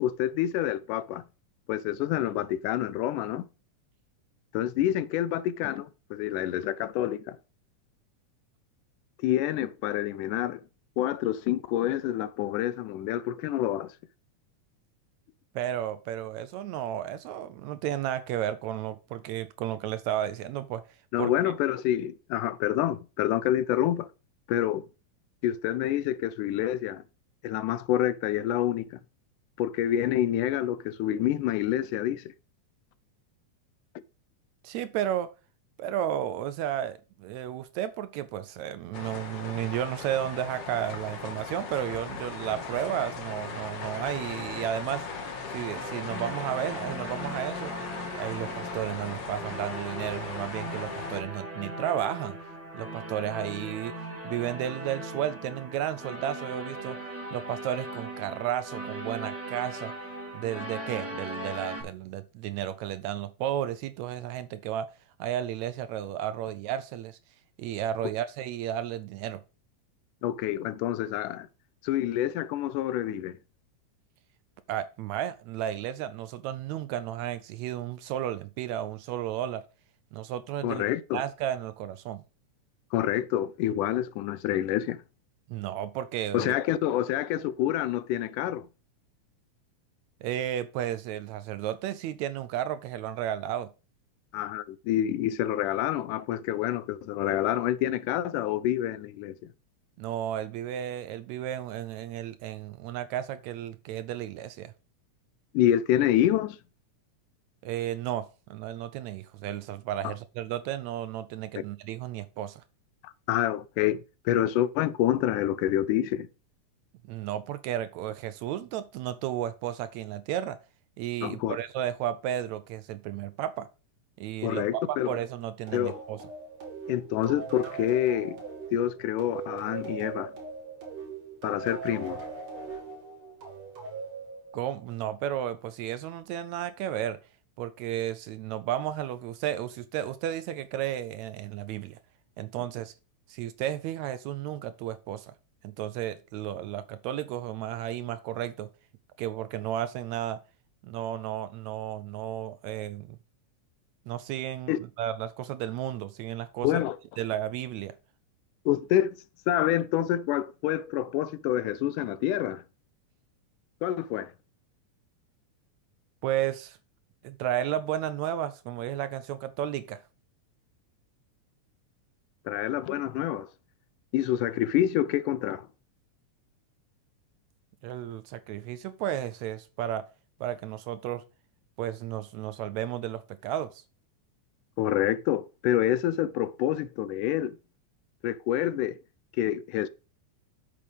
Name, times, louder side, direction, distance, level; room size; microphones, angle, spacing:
voice 1, 0.0-1.2 1.7-3.5 4.5-7.4 9.2-10.6 11.0-13.9 21.1-24.1 24.5-24.8 25.4-27.0 27.4-29.0 29.6-32.3 70.2-71.5 71.8-73.4 80.6-81.2 82.9-85.0 86.3-88.7 94.3-99.4 105.5-106.6 110.0-110.1 113.0-116.3 121.2-121.6 124.4-125.2 125.7-126.0 126.9-128.4 128.7-130.3 131.4-132.2 154.7-154.8 156.6-157.0 158.7-159.1 159.5-162.6 163.8-164.3 172.5-173.5 174.1-175.7 184.8-187.6 188.2-189.0 189.4-189.9, left 12 dB, 90° left, 2.2 m, -27 dB
voice 2, 15.6-20.8 21.2-21.3 34.6-35.3 35.8-45.1 45.5-47.7 48.1-52.4 52.7-53.9 54.2-57.0 57.3-59.9 60.3-64.9 65.2-67.2 67.6-69.4 74.7-79.6 80.1-80.8 81.1-82.2 85.5-86.5 90.2-93.7 100.0-104.7 107.6-112.6 117.1-120.6 121.0-123.7 124.2-126.2 134.5-137.2 137.6-142.0 142.4-142.9 143.3-145.3 145.6-148.7 149.2-150.4 150.8-153.2 154.1-156.8 157.2-157.9 166.2-166.8 167.2-170.0 177.8-180.1 180.4-181.2 181.8-183.8, right 11 dB, 80° right, 1.7 m, -33 dB
sound 1, 38.9-51.2, left 5 dB, 55° left, 2.1 m, -38 dB
sound 2, 45.7-61.8, right 1 dB, 5° right, 3.5 m, -39 dB
sound 3, 125.7-134.9, right 4 dB, 55° right, 3.9 m, -40 dB
8.5 x 7.0 x 3.4 m
omnidirectional pair, 3.6 m